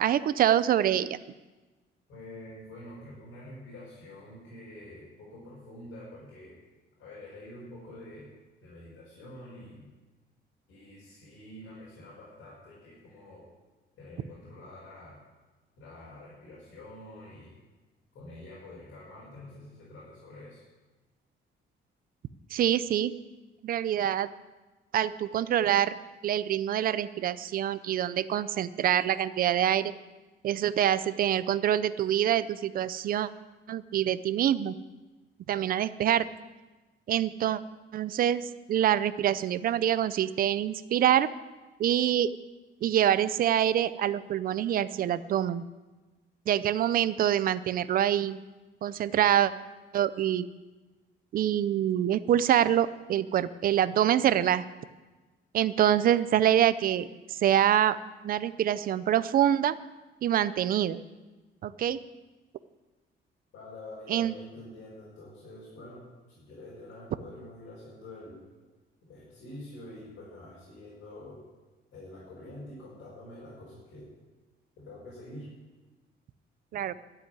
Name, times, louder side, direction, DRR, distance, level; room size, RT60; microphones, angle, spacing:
voice 1, 0.0-1.2 22.5-23.1 23.6-24.3 24.9-25.9 26.2-29.9 30.4-33.3 33.7-34.7 35.5-36.3 37.1-37.6 37.9-41.3 41.8-42.3 42.8-45.6 46.5-48.4 48.8-49.5 49.9-50.5 51.3-54.6 55.5-58.0 58.2-59.7 60.2-61.0 61.6-62.0 64.1-64.3 76.7-76.9, right 10 dB, 45° right, 15 dB, 0.5 m, -25 dB
voice 2, 2.1-6.5 7.0-8.3 8.6-9.9 10.7-13.4 14.0-15.2 15.8-17.5 18.1-20.6 63.5-68.4 69.1-71.4 71.9-74.1 74.8-75.5, left 1 dB, 75° left, -7 dB, 5.9 m, -47 dB
12.0 x 7.8 x 9.6 m, 1.2 s
cardioid pair, 170°, 20 cm